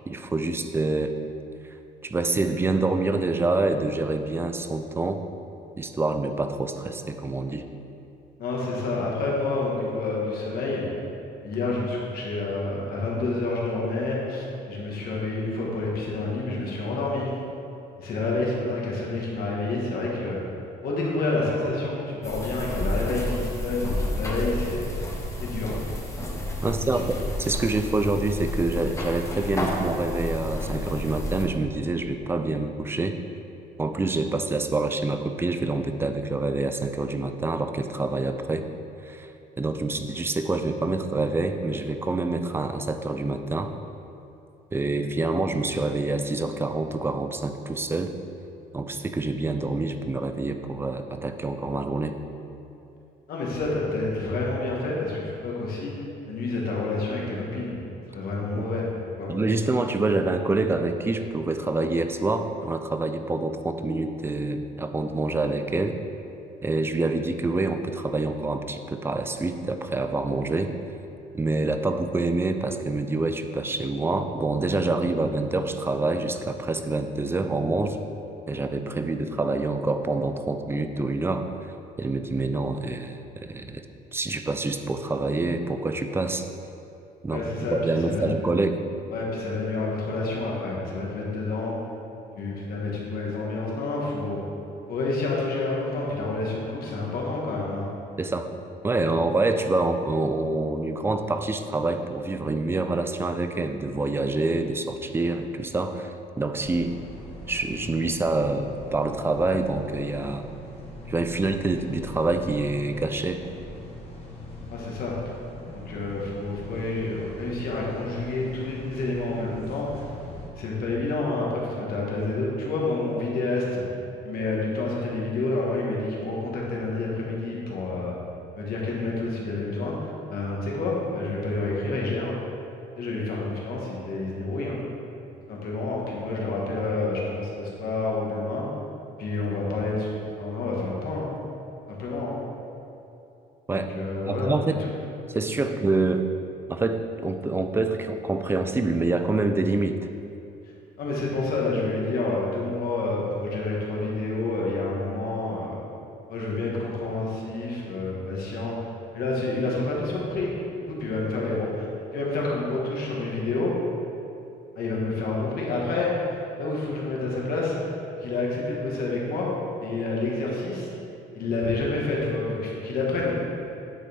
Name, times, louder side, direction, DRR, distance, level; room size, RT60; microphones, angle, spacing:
voice 1, 0.1-1.1 2.0-5.2 5.8-7.6 26.6-33.2 33.8-38.7 39.1-39.3 39.6-43.7 44.7-48.2 48.7-52.2 58.6-58.7 59.3-66.0 66.6-70.7 71.3-78.0 78.5-81.5 82.0-83.8 84.1-86.4 87.2-88.8 98.2-98.5 98.8-106.9 107.5-110.4 111.1-113.4 143.7-143.9 144.3-144.8 145.3-146.3 146.7-150.0, right 2 dB, 15° right, 7 dB, 0.4 m, -26 dB
voice 2, 8.4-10.8 11.4-17.3 18.0-20.4 20.8-24.9 25.4-25.8 26.6-27.0 53.3-55.9 56.3-57.7 58.1-58.9 59.2-59.3 87.3-88.3 89.1-91.7 92.3-94.4 94.9-97.9 114.7-115.1 115.7-120.1 120.5-123.8 124.2-128.1 128.5-132.4 132.9-134.8 135.5-138.7 139.2-140.1 140.4-141.3 141.9-142.4 143.7-144.9 145.7-145.8 151.0-155.8 156.3-158.9 159.1-160.5 160.8-161.9 162.1-163.7 164.7-169.5 169.8-170.9 171.3-173.3, left 3 dB, 65° left, -3 dB, 1.5 m, -28 dB
sound 1, 22.2-31.4, left 1 dB, 15° left, 0.9 m, -30 dB
sound 2, 106.6-120.5, left 1 dB, 35° left, 1.3 m, -41 dB
9.8 x 4.0 x 3.4 m, 2.8 s
cardioid pair, 110°, 17 cm